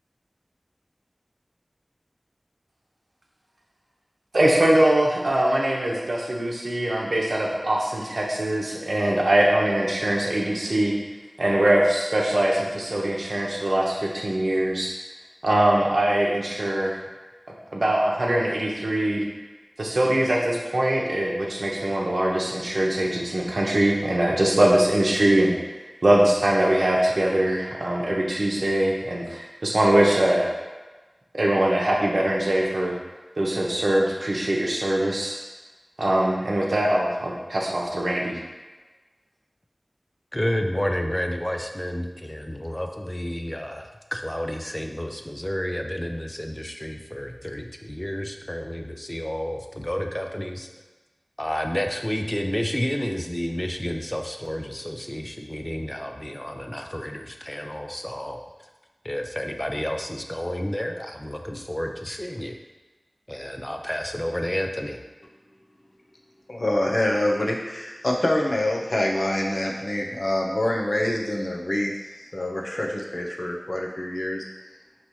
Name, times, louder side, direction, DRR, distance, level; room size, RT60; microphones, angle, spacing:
voice 1, 4.3-10.9 11.4-14.9 15.4-17.0 17.7-19.2 19.8-25.5 26.0-30.5 31.3-32.9 33.4-35.4 36.0-38.4, right 1 dB, 80° right, -2 dB, 0.7 m, -22 dB
voice 2, 40.3-50.7 51.4-58.4 59.0-62.6 63.3-65.0, equal, 20° left, 3 dB, 0.4 m, -30 dB
voice 3, 66.5-74.5, left 1 dB, 70° left, -1 dB, 0.6 m, -26 dB
5.3 x 2.9 x 3.0 m, 1.2 s
wide cardioid pair, 40°, 0 cm